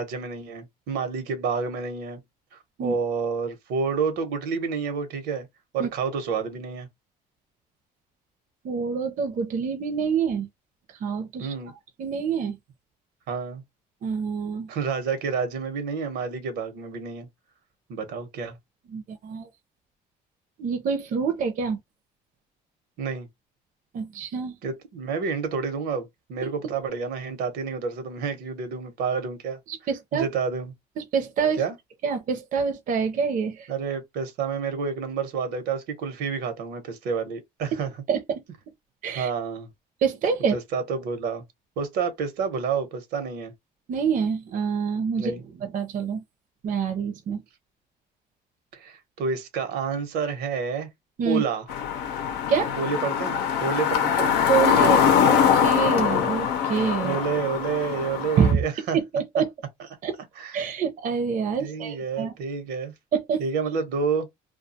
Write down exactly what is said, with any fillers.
राज्य में नहीं है, माली के बाग में नहीं है, हुँ, और फोड़ो तो गुठली भी नहीं है वो, ठीक है, और हुँ। खाओ तो स्वाद भी नहीं है। फोड़ो तो गुठली भी नहीं है, खाओ तो हम्म। स्वाद भी नहीं है। हाँ। अ, राजा के राज्य में भी नहीं है, माली के बाग में भी नहीं है। बताओ क्या। यार, ये कोई फ्रूट है क्या? नहीं। अच्छा। कि मैं भी हिंट थोड़ी दूंगा अब, मेरे को पता पड़ेगा ना, हिंट आती नहीं उधर से तो मैं क्यों दे दूं, मैं पागल हूँ क्या। कुछ पिस्ता, जिता दूं। कुछ पिस्ता क्या। विस्ता है क्या? पिस्ता विस्ता है क्या ये? अरे पिस्ता में मेरे को एक नंबर स्वाद लगता है, उसकी कुल्फी भी खाता हूँ मैं पिस्ते वाली। हाँ। पिस्ता ही है? पिस्ता तो भुलाओ। पिस्ता पिस्ता भुलाओ, पिस्ता नहीं है। नहीं है। अ, मुझे नहीं नहीं। पता, चलो मैं आ रही इसमें। तो इसका आंसर है हम्म। ओला। क्या? ओले पढ़ते हैं, ओले पढ़ते हैं। ओके, ओले ओले ओले। अरे यार, सही ठीक है था। ठीक है ठीक है, मतलब दो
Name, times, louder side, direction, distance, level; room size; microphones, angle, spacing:
voice 1, 0.0-2.2 2.5-5.5 5.7-6.9 11.4-11.7 13.3-13.6 14.7-17.3 17.9-18.6 23.0-23.3 24.6-29.6 30.1-30.7 31.6-31.8 33.7-37.9 39.2-39.7 40.5-41.4 41.8-43.5 45.2-45.4 48.7-50.9 51.2-51.7 52.8-54.4 54.7-55.1 57.0-59.0 60.4-60.7 61.6-62.9 63.4-64.3, right 5 dB, 85° right, 0.9 m, -29 dB
voice 2, 8.6-10.5 11.0-11.5 12.0-12.6 14.0-14.7 18.9-19.5 20.6-21.8 23.9-24.5 26.4-26.5 29.7-30.3 31.0-31.6 32.0-33.7 38.1-38.4 39.0-39.3 40.0-40.5 43.9-45.3 45.6-46.2 46.6-47.4 51.2-51.4 52.5-52.7 54.5-55.0 55.2-57.2 58.4-58.6 59.1-59.5 60.0-60.1 60.5-62.3 63.1-63.4, right 6 dB, 50° right, 0.6 m, -26 dB
sound 1, 51.7-58.5, left 8 dB, 90° left, 0.6 m, -23 dB
2.3 x 2.2 x 2.7 m
cardioid pair, 110°, 17 cm